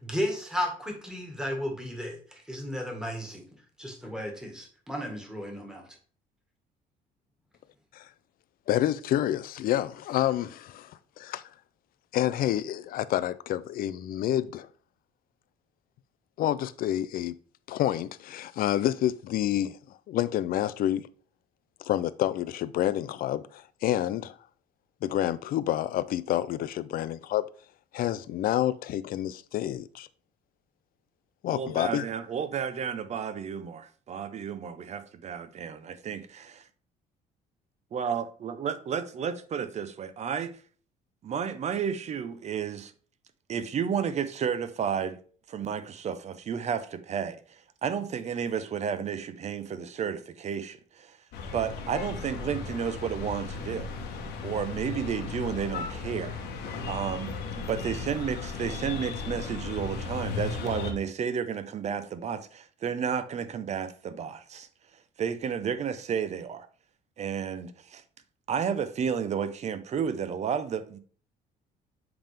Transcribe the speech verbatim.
guess how quickly they will be there. Isn't that amazing? Just the way it is. My name is Roy and I'm out. That is curious, yeah. Um, and hey, I thought I'd give a mid, well, just a, a point. Uh, this is the LinkedIn Mastery from the Thought Leadership Branding Club, and the Grand Poobah of the Thought Leadership Branding Club has now taken the stage. Welcome, all Bobby. Down, all bow down to Bobby Umar. Bobby Umar, we have to bow down. I think, well, let, let's let's put it this way. I my my issue is, if you want to get certified from Microsoft, if you have to pay, I don't think any of us would have an issue paying for the certification. But I don't think LinkedIn knows what it wants to do. Or maybe they do and they don't care. Um, but they send mixed they send mixed messages all the time. That's why when they say they're going to combat the bots, they're not going to combat the bots. They gonna they're going to say they are. And I have a feeling, though I can't prove it, that a lot of the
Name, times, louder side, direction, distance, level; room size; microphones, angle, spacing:
voice 1, 0.0-3.5 3.8-5.9, equal, 5° right, 1.7 m, -34 dB
voice 2, 8.7-11.4 12.1-14.7 16.4-17.4 17.7-21.1 21.8-24.4 25.0-27.4 27.9-30.1 31.4-32.1, left 12 dB, 60° left, 0.4 m, -28 dB
voice 3, 31.5-36.6 37.9-40.5 41.2-42.9 43.5-45.2 45.5-51.2 51.5-53.9 54.4-56.4 56.9-64.7 65.2-66.7 67.2-68.0 68.5-71.0, right 7 dB, 40° right, 0.6 m, -32 dB
sound 1, 51.3-60.9, left 4 dB, 75° left, 1.3 m, -36 dB
7.8 x 3.6 x 3.4 m
cardioid pair, 110°, 17 cm